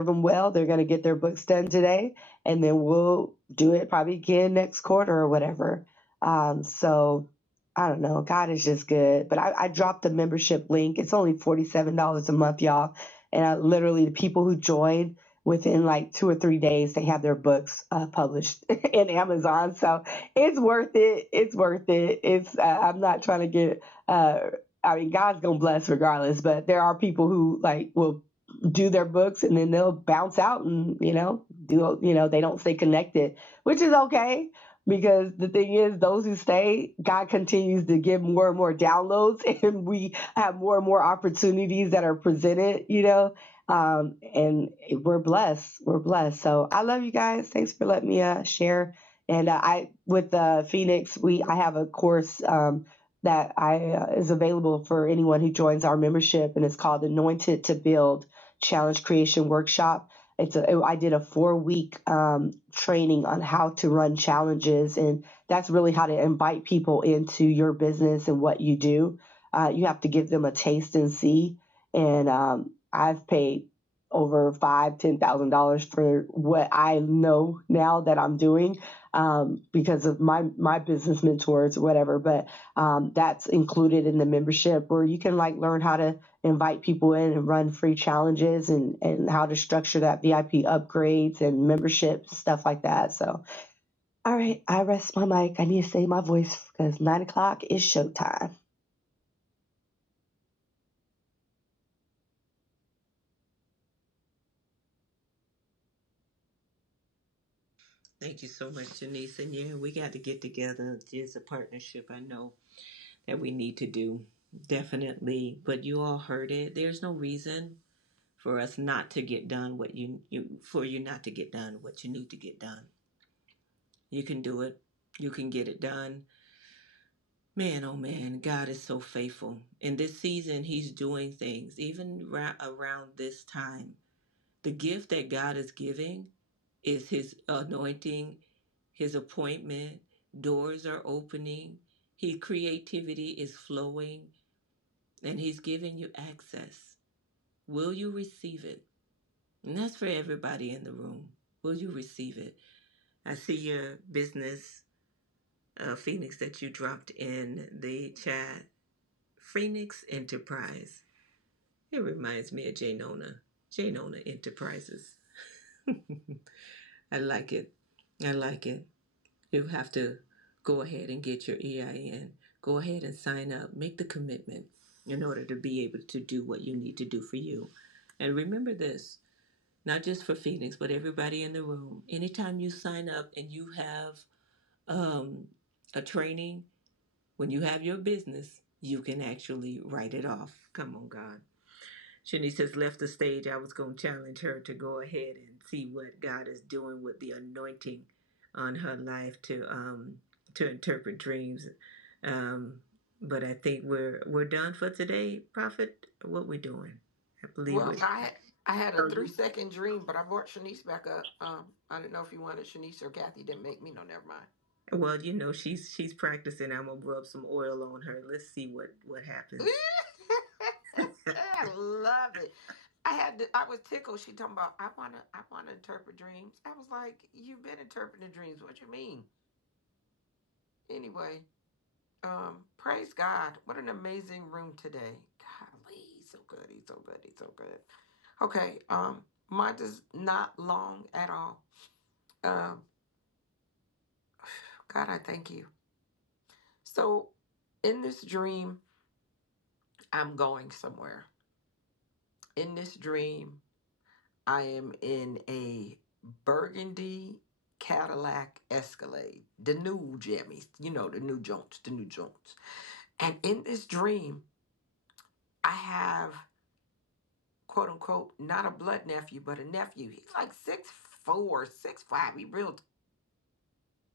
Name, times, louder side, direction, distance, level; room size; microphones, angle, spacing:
voice 1, 0.0-3.3 3.6-5.8 6.2-7.2 7.8-15.1 15.5-24.5 24.8-28.2 28.6-34.5 34.9-48.9 49.3-52.8 53.2-58.2 58.6-60.0 60.4-65.2 65.5-69.1 69.5-71.5 71.9-72.6 72.9-73.6 74.1-86.1 86.4-93.6 94.2-98.5, left 1 dB, 10° left, 0.8 m, -24 dB
voice 2, 108.2-114.2 114.5-117.7 118.4-122.9 124.1-124.7 125.2-126.2 126.6-126.8 127.6-133.9 134.6-136.3 136.8-138.4 139.0-140.0 140.3-141.8 142.2-144.3 145.2-146.8 147.7-148.8 149.6-151.3 151.6-152.5 153.2-154.8 155.8-158.6 159.4-160.9 161.9-163.4 163.7-165.0 165.3-166.0 166.3-167.6 168.2-168.8 169.5-170.2 170.6-172.3 172.6-174.6 175.1-177.9 178.2-179.2 179.8-184.2 184.9-185.5 185.9-186.6 187.4-188.5 188.8-191.4 191.7-198.0 198.5-200.2 200.5-202.8 203.2-205.9 206.2-207.0 207.5-208.0 209.0-209.3 214.9-219.7 221.0-221.1, right 2 dB, 70° right, 1.3 m, -34 dB
voice 3, 207.7-208.3 208.7-214.5 219.6-221.1 221.3-229.2 230.9-231.4 232.2-237.8 238.4-239.2 239.5-241.9 242.4-242.8 244.4-245.7 246.9-247.2 247.8-248.8 250.1-251.3 252.6-253.6 254.5-255.9 256.2-257.4 257.8-259.3 259.6-264.4 265.6-266.4 267.7-271.0 271.2-272.8, left 4 dB, 85° left, 1.1 m, -34 dB
7.4 x 4.7 x 4.6 m
head